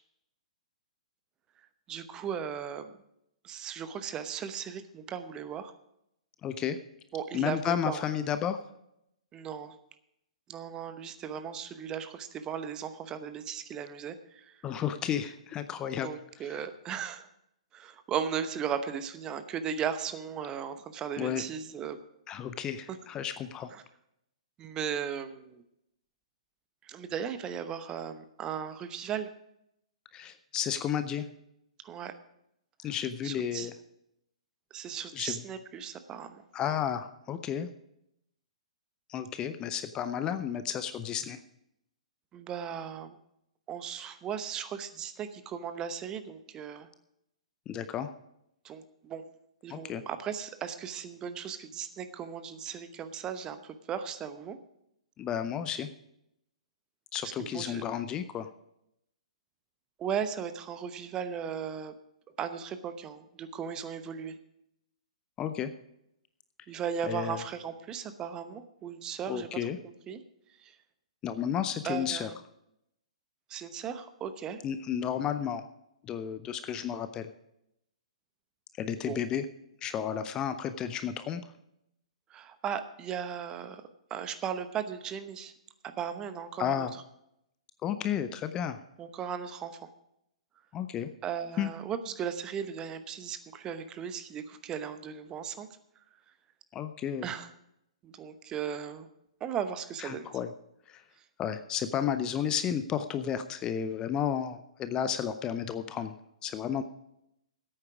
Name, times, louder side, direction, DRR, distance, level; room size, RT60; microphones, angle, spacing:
voice 1, 1.9-2.9 3.4-5.7 7.1-8.0 9.3-9.7 10.5-14.6 16.0-17.3 17.7-22.0 22.9-23.0 23.7-23.8 24.6-25.6 26.8-29.3 31.8-32.1 32.8-32.9 33.2-33.7 34.7-36.4 42.3-43.2 43.7-46.9 48.6-49.2 49.6-54.6 57.2-57.8 60.0-61.9 62.4-64.4 66.7-69.5 70.1-70.2 70.6-70.8 71.8-72.3 73.5-74.6 79.0-79.2 82.3-83.8 84.1-85.5 85.8-86.9 89.0-89.9 91.2-95.7 97.2-97.5 98.0-99.1 99.4-100.3, right 7 dB, 20° right, 10 dB, 0.9 m, -37 dB
voice 2, 6.4-6.8 7.3-8.6 14.6-16.1 16.4-16.6 21.2-21.4 22.3-23.7 30.1-31.3 32.8-33.7 35.1-35.4 36.5-37.7 39.1-41.4 47.7-48.1 49.7-50.0 55.2-55.9 57.1-58.5 65.4-65.7 67.1-67.4 69.3-69.8 71.2-72.3 74.6-75.6 76.0-77.3 78.8-79.5 79.8-81.4 86.6-86.9 87.8-88.8 90.7-91.1 91.6-91.7 96.7-97.3 100.0-100.5 100.9-101.0 101.4-106.1 106.4-106.8, left 9 dB, 20° left, 11 dB, 0.6 m, -32 dB
15.5 x 8.8 x 4.8 m, 0.79 s
figure-of-eight pair, 115°, 4 cm